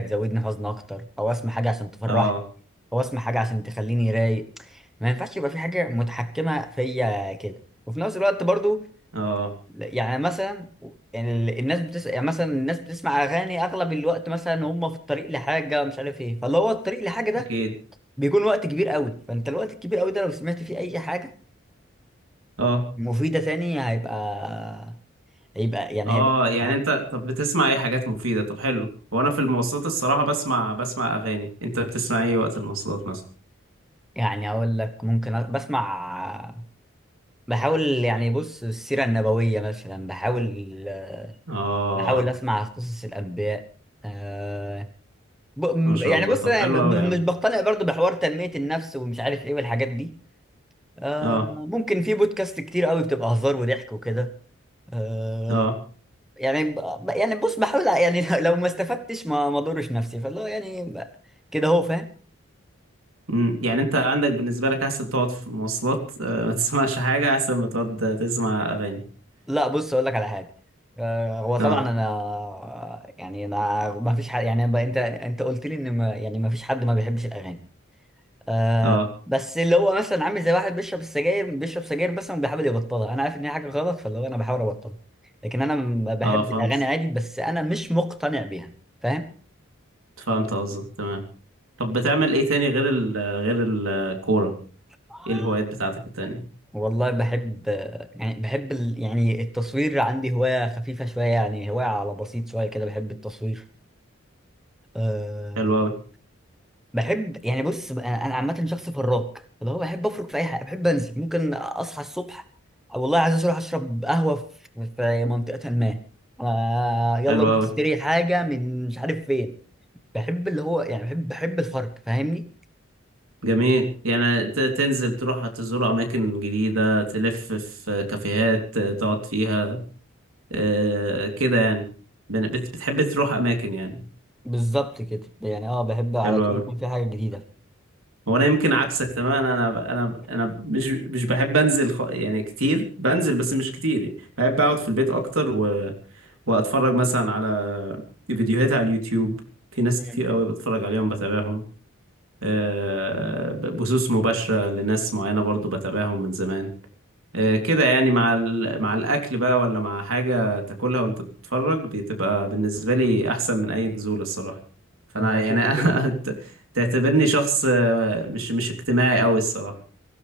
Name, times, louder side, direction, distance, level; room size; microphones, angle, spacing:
voice 1, 0.0-2.3 2.9-7.6 7.9-8.8 9.7-17.5 18.2-21.3 23.0-24.9 25.5-26.3 26.6-26.7 34.2-36.6 37.5-41.3 41.9-43.6 44.0-44.9 45.6-50.1 51.0-54.3 54.9-55.7 56.4-61.1 61.5-62.1 69.5-70.5 71.0-77.6 78.5-79.0 79.3-85.0 85.4-88.7 89.0-89.3 95.1-95.5 96.7-103.6 104.9-105.7 106.9-109.3 109.6-112.4 112.9-114.5 114.7-116.0 116.4-119.6 120.1-122.5 134.4-137.4 150.1-150.2 165.2-165.9, equal, ahead, 1.1 m, -25 dB
voice 2, 2.1-2.4 9.1-9.5 17.5-17.7 22.6-22.9 26.1-33.2 41.5-42.2 45.9-46.3 46.6-47.1 51.2-51.4 55.5-55.7 63.3-69.0 71.6-71.8 78.8-79.1 86.2-86.7 90.3-91.2 91.8-94.5 95.3-96.4 105.6-105.9 117.3-117.7 123.4-129.8 130.5-131.8 132.3-134.0 136.2-136.6 138.3-144.1 144.4-145.9 146.5-148.0 148.3-149.4 149.7-151.6 152.4-156.7 157.3-161.1 161.5-164.6 165.1-169.7, right 1 dB, 85° right, 3.4 m, -23 dB
24.0 x 16.0 x 3.5 m
head